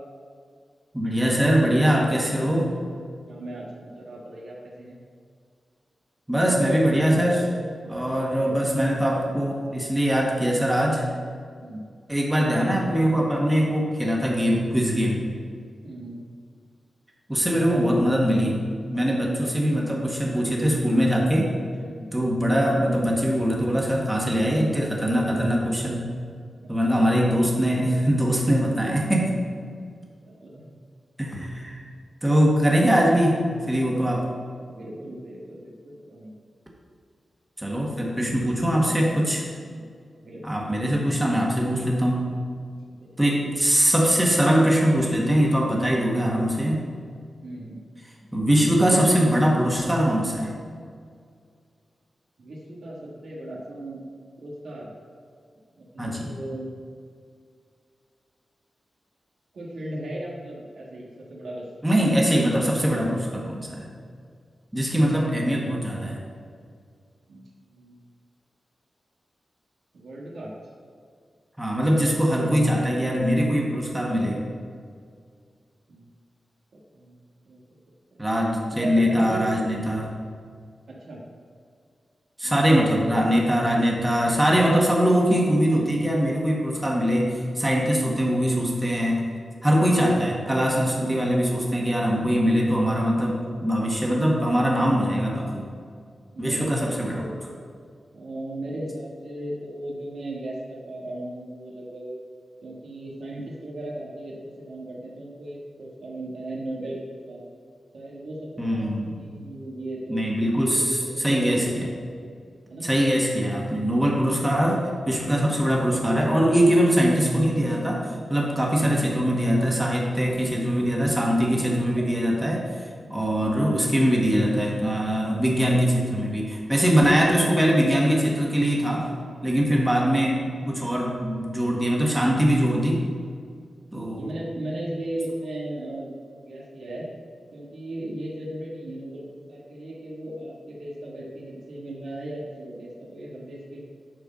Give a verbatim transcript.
बढ़िया सर बढ़िया। आप कैसे हो? हाँ, मैं अच्छा हूँ सर। आप बताइए, आप कैसे हैं? बस मैं भी बढ़िया सर। और बस मैंने तो आपको इसलिए याद किया सर आज। हम्म। एक बार ध्यान है अपने को अपन ने वो खेला था गेम, क्विज गेम। हम्म। उससे मेरे को बहुत मदद मिली। मैंने बच्चों से भी मतलब क्वेश्चन पूछे थे स्कूल में जाके। तो बड़ा मतलब बच्चे भी बोल रहे थे, बोला सर कहाँ से ले आए इतने खतरनाक खतरनाक क्वेश्चन। तो मैंने कहा हमारे एक दोस्त ने दोस्त ने बताए। चलो। तो करेंगे आज भी, फ्री हो तो आप? बिल्कुल बिल्कुल बिल्कुल, क्यों नहीं। चलो फिर प्रश्न पूछूं आपसे कुछ। बिल्कुल आप मेरे से पूछना, मैं आपसे पूछ लेता हूँ। तो बिल्कुल। एक सबसे सरल प्रश्न पूछ लेते हैं, ये तो आप बता ही दोगे आराम से। हम्म। विश्व का सबसे बड़ा पुरस्कार कौन सा है? विश्व का सबसे बड़ा अ, पुरस्कार, हाँ जी। मतलब कोई फील्ड है या मतलब ऐसे ही सबसे बड़ा बस? नहीं ऐसे ही, मतलब सबसे बड़ा पुरस्कार कौन सा है जिसकी मतलब अहमियत बहुत ज्यादा है? वर्ल्ड का? हाँ मतलब जिसको हर कोई चाहता है कि यार मेरे को ये पुरस्कार मिले। पता नहीं क्या हो सकता है। राज नेता राजनेता अच्छा। सारे, मतलब रा- नेता राजनेता सारे, मतलब सब लोगों की एक उम्मीद होती है कि यार मेरे को ये पुरस्कार मिले। साइंटिस्ट होते हैं वो भी सोचते हैं, हर कोई चाहता है। कला संस्कृति वाले भी सोचते हैं कि यार हमको ये मिले तो हमारा मतलब भविष्य, मतलब हमारा नाम हो जाएगा काफी। विश्व का सबसे बड़ा पुरस्कार। अ, मेरे हिसाब से तो जो मैं गैस कर पा रहा हूँ वो लगभग, क्योंकि साइंटिस्ट वगैरह काफ़ी अच्छे से काम करते हैं तो उनको एक पुरस्कार मिलता है, नोबेल पुरस्कार। शायद वो सबसे बड़ा है, हम्म। क्योंकि ये तो नहीं बिल्कुल स- फिजिक्स सही वगैरह गैस से, किया है। है ना? सही गैस किया है आपने। नोबेल पुरस्कार विश्व का सबसे बड़ा पुरस्कार है, और ये केवल साइंटिस्ट को नहीं दिया जाता। मतलब काफी सारे क्षेत्रों में दिया जाता है, साहित्य के क्षेत्र में भी दिया जाता है, शांति के क्षेत्र में भी दिया जाता है, और उसके में भी दिया जाता है अ, विज्ञान के क्षेत्र में भी। वैसे बनाया तो इसको पहले विज्ञान के क्षेत्र के लिए ही था, लेकिन फिर बाद में कुछ और जोड़ दिया, मतलब शांति भी जोड़ दी। ये तो मैंने मैंने इसलिए इसमें गैस किया है, क्योंकि ये जरूरी नहीं है नोबेल पुरस्कार के लिए कि वो आपके देश का व्यक्ति है जिसे ही मिल रहा है या किसी और देश का, तो ये हर देश के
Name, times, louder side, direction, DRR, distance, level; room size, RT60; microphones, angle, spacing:
voice 1, 0.9-2.7 6.3-7.5 7.9-11.1 12.1-15.2 17.3-18.6 18.9-21.5 22.1-26.0 26.7-29.3 31.2-31.8 32.2-33.4 33.7-34.3 37.6-39.4 40.4-42.3 43.2-46.8 48.3-50.5 56.0-56.3 61.8-63.9 64.7-66.2 71.6-74.4 78.2-80.1 82.4-89.2 89.6-95.6 96.4-97.2 108.6-109.2 110.1-110.8 111.2-111.9 112.8-118.0 118.3-122.7 123.1-129.1 129.4-130.4 130.7-133.0 133.9-134.3, equal, 10° right, -2 dB, 1.5 m, -22 dB
voice 2, 3.3-5.0 8.2-8.5 11.6-11.9 15.8-16.2 17.5-18.0 21.8-22.1 26.6-27.1 30.2-30.8 34.3-36.3 39.7-39.8 40.2-40.5 42.9-43.2 47.4-47.8 52.4-54.0 54.4-54.9 55.8-56.7 59.5-61.6 67.3-67.4 67.7-68.0 69.9-70.5 75.9-76.1 76.7-77.2 77.5-77.6 78.1-78.4 78.7-79.5 80.9-81.2 82.4-83.2 96.3-97.6 98.1-102.1 102.6-107.4 107.9-110.2 110.5-111.7 112.7-112.9 118.6-118.9 121.9-122.1 123.4-123.7 130.4-130.8 134.1-136.1 136.4-137.0 137.5-143.8, right 1 dB, 70° right, -4 dB, 1.6 m, -36 dB
11.0 x 4.6 x 5.5 m, 2.1 s
wide cardioid pair, 165°, 0 cm